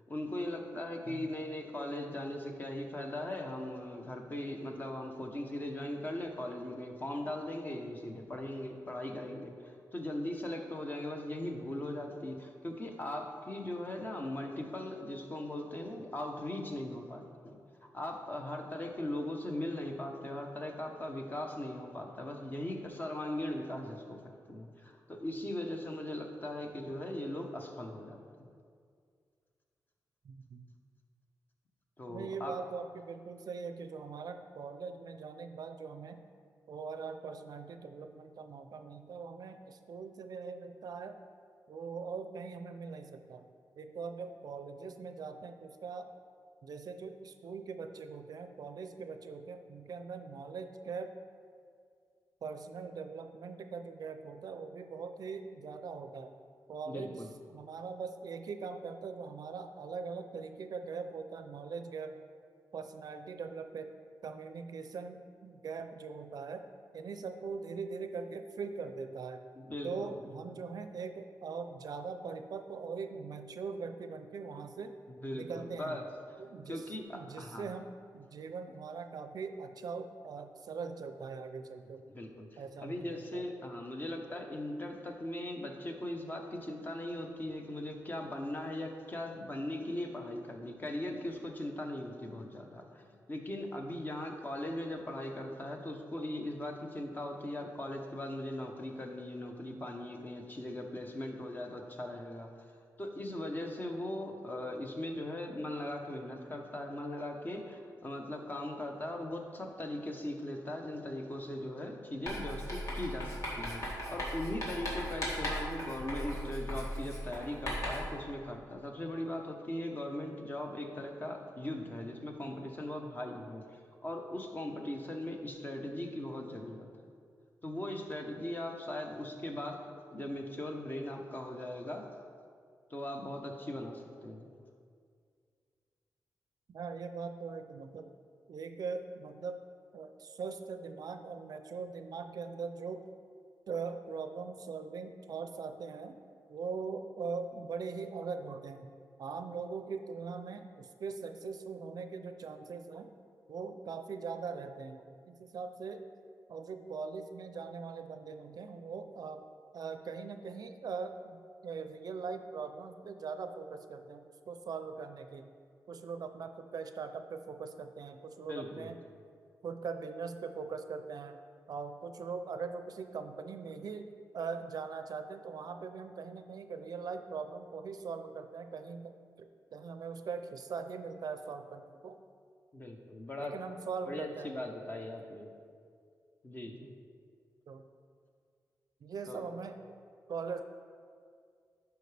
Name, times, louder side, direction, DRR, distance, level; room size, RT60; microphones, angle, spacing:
voice 1, 0.1-28.5 32.0-32.6 56.9-57.3 69.6-70.2 75.1-76.0 76.7-77.7 82.1-102.5 103.0-126.9 127.6-132.2 132.9-134.5 168.5-168.9 182.7-183.5 184.1-185.5 186.4-186.9 189.3-189.6, left 1 dB, 25° left, 3 dB, 0.8 m, -39 dB
voice 2, 30.2-30.7 32.1-36.2 36.7-41.2 41.7-43.5 43.8-46.1 46.6-51.1 52.4-56.3 56.7-57.2 57.5-62.2 62.7-63.9 64.2-66.7 66.9-69.4 69.8-74.9 75.3-76.0 76.4-82.1 82.6-83.4 136.7-138.1 138.5-139.6 139.9-143.1 143.7-146.2 146.5-148.9 149.2-153.1 153.5-156.0 156.5-159.5 159.7-165.5 165.9-169.0 169.6-171.4 171.7-182.2 183.4-184.6 187.7-187.9 189.0-190.0 190.3-190.6, right 5 dB, 70° right, 8 dB, 0.4 m, -41 dB
Writing, 112.3-118.1, equal, 50° left, 1.8 m, -38 dB
11.5 x 4.7 x 3.3 m, 2.1 s
wide cardioid pair, 120°, 7 cm